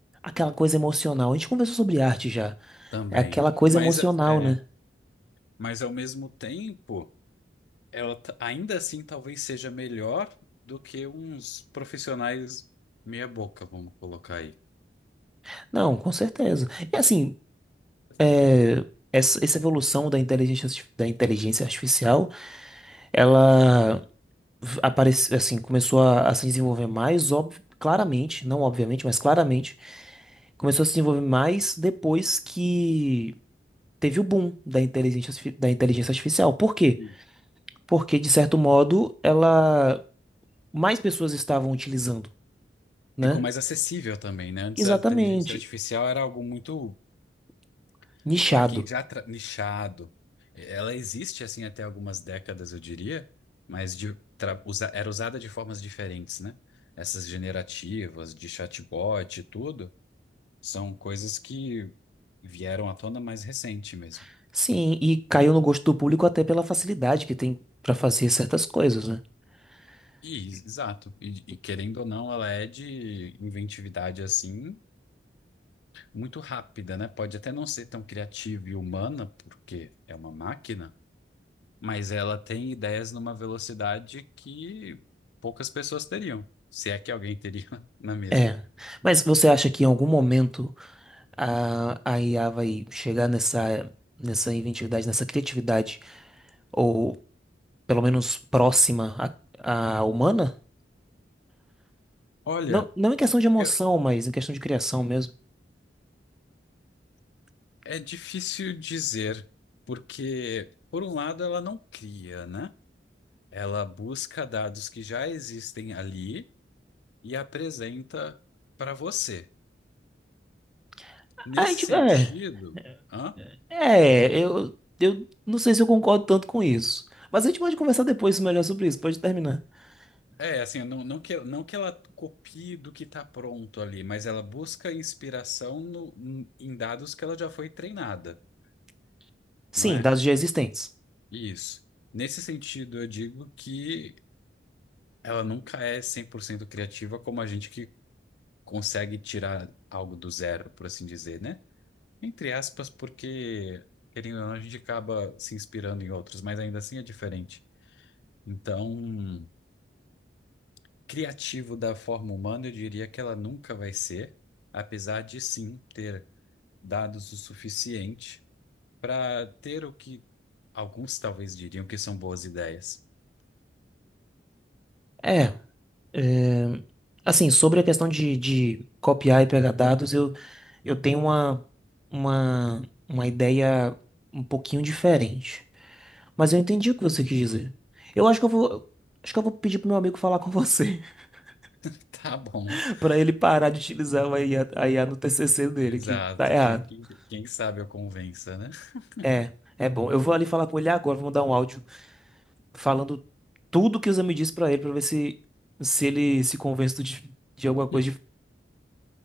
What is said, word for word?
aquela coisa emocional. A gente conversou sobre arte já. É Também. aquela coisa Mas emocional, é, né? mas ao mesmo tempo, ela t- ainda assim talvez seja melhor do que uns profissionais meia boca, vamos colocar aí. Não, com certeza. E assim, é, essa, essa evolução da inteligência, arti- da inteligência artificial, ela apareceu, assim, começou a, a se desenvolver mais, óbvio, claramente, não obviamente, mas claramente, começou a se desenvolver mais depois que teve o boom da inteligência, artifi- da inteligência artificial. Por quê? Porque, de certo modo, ela mais pessoas estavam utilizando, Ficou né? mais acessível também, né? Antes a inteligência Exatamente. artificial era algo muito para quem Nichado. já tra... nichado. Ela existe assim até algumas décadas, eu diria, mas de... tra- usa- era usada de formas diferentes, né? Essas generativas, de chatbot e tudo, são coisas que vieram à tona mais recente mesmo. Sim, e caiu no gosto do público até pela facilidade que tem pra fazer certas coisas, né? E, exato. E, e querendo ou não, ela é de inventividade assim, muito rápida, né? Pode até não ser tão criativa e humana, porque é uma máquina, mas ela tem ideias numa velocidade que poucas pessoas teriam, se é que alguém teria na mesma. É. Mas você acha que em algum momento a, a I A vai chegar nessa, nessa inventividade, nessa criatividade, ou pelo menos próxima à, à humana? Olha, Não, não em questão de eu- emoção, mas em questão de criação mesmo. é difícil dizer, porque, por um lado, ela não cria, né? Ela busca dados que já existem ali e apresenta para você. A Nesse gente, é, sentido, hã? é, eu, eu não sei se eu concordo tanto com isso. Mas a gente pode conversar depois melhor sobre isso, pode terminar. É, assim, não, não que, não que ela copie do que está pronto ali, mas ela busca inspiração no- em dados que ela já foi treinada, não Sim, é? dados já existentes. Isso. Nesse sentido, eu digo que ela nunca é cem por cento criativa como a gente que consegue tirar algo do zero, por assim dizer, né? Entre aspas, porque, querendo ou não, a gente acaba se inspirando em outros, mas ainda assim é diferente. Então, criativo da forma humana, eu diria que ela nunca vai ser, apesar de sim ter dados o suficiente para ter o que alguns talvez diriam que são boas ideias. É, é, assim, sobre a questão de, de copiar e pegar dados, eu, eu tenho uma, uma, uma ideia um pouquinho diferente. Mas eu entendi o que você quis dizer. Eu acho que eu vou, acho que eu vou pedir pro meu amigo falar com você, Tá bom, para ele parar de utilizar a I A, a I A no T C C dele, que tá exato. Quem, errado. quem, quem sabe eu convença, né? É, é bom. Eu vou ali falar com ele agora, vou mandar um áudio falando tudo que o Zé me disse pra ele, pra ver se, se ele se convence de, de alguma coisa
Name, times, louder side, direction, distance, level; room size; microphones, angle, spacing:
voice 1, 0.4-2.5 3.1-4.6 15.5-17.3 18.2-18.8 19.1-24.0 24.6-30.2 30.6-33.3 34.0-37.0 37.9-40.0 40.7-42.2 43.2-43.4 44.8-45.6 48.3-48.7 64.5-67.6 67.8-69.2 88.3-88.5 88.8-90.9 91.4-93.9 94.2-96.2 96.7-97.2 97.9-99.3 99.6-100.5 102.7-105.3 121.0-121.1 121.4-122.3 123.7-124.7 125.0-127.0 127.3-129.6 139.7-140.9 175.2-175.5 176.1-176.8 177.3-180.6 180.8-181.6 182.1-183.9 184.3-185.6 186.4-187.7 188.2-188.8 189.2-191.1 192.7-196.8 199.2-199.5 199.8-201.8 202.8-203.2 203.7-205.3 205.8-207.2 207.6-208.2, equal, 5° right, 0.3 m, -22 dB
voice 2, 2.9-3.4 3.7-4.6 5.6-7.1 7.9-10.3 10.7-12.6 13.1-14.5 37.0-37.1 43.2-47.0 48.5-50.1 50.5-53.2 53.7-56.6 57.0-59.9 60.6-61.9 62.4-64.2 70.2-74.8 75.9-80.9 81.8-85.0 85.4-86.5 86.7-88.5 102.5-102.9 103.6-103.7 107.9-109.4 109.9-110.7 110.9-112.7 113.5-116.4 117.2-118.4 118.8-119.5 121.5-122.8 123.1-123.4 130.4-138.4 139.8-140.1 141.3-141.8 142.1-144.1 145.2-147.9 148.7-151.6 152.2-153.8 154.2-157.6 158.5-159.5 161.1-164.3 164.7-166.2 166.8-168.4 169.0-170.2 170.7-173.0 191.8-193.2 195.8-196.4 196.7-199.5 207.9-208.0, left 6 dB, 70° left, 0.4 m, -33 dB
5.6 x 4.3 x 5.4 m
head